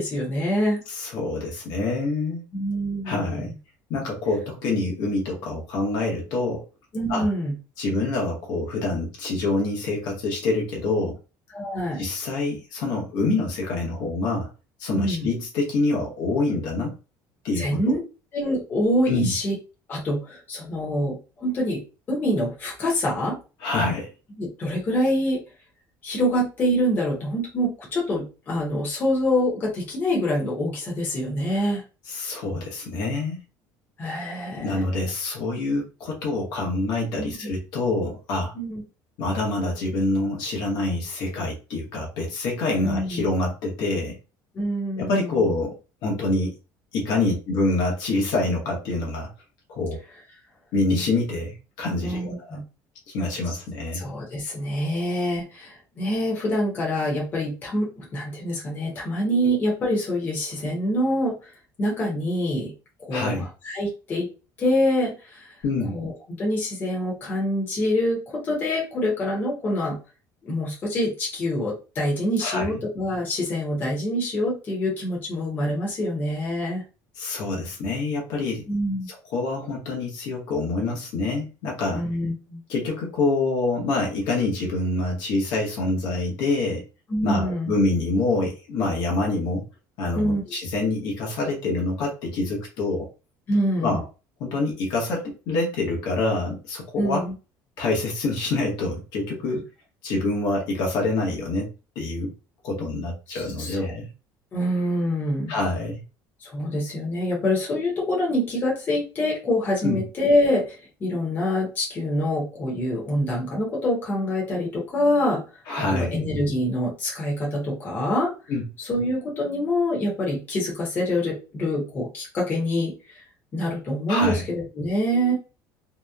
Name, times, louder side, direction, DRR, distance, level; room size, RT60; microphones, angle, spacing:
voice 1, 0.0-0.8 2.5-3.4 6.9-7.5 11.5-12.0 14.9-15.3 17.6-18.0 18.3-19.5 19.9-21.8 22.1-23.4 24.4-25.4 26.0-31.8 34.0-34.7 37.2-37.3 38.5-38.8 42.8-43.2 44.5-45.4 52.0-52.6 53.5-53.6 53.9-61.5 61.8-62.7 63.0-64.3 64.6-65.5 65.9-70.0 70.4-76.8 78.7-79.1 81.9-82.6 87.1-87.7 90.1-90.5 93.5-94.0 96.9-97.3 103.3-103.9 104.5-105.6 106.4-115.4 115.8-118.3 118.9-123.2 123.5-125.3, equal, 25° left, -4 dB, 0.9 m, -25 dB
voice 2, 0.9-2.4 3.0-3.5 3.9-6.6 7.1-7.3 7.8-11.2 12.0-14.5 14.8-16.9 17.4-18.0 19.1-19.3 23.6-24.1 32.1-33.4 34.6-38.5 39.2-44.2 45.0-46.5 46.9-49.3 49.7-50.0 50.7-52.6 53.1-54.0 63.1-63.4 65.6-66.0 72.4-72.8 77.2-78.7 79.1-82.0 82.7-86.8 87.2-89.6 90.0-93.1 93.8-94.0 94.4-97.2 97.8-99.7 100.0-102.3 102.6-104.1 105.5-106.0 109.8-110.0 115.7-116.2 118.5-118.6 124.1-124.4, left 2 dB, 60° left, -1 dB, 0.9 m, -26 dB
2.8 x 2.1 x 2.3 m, 0.32 s
cardioid pair, 175°, 8 cm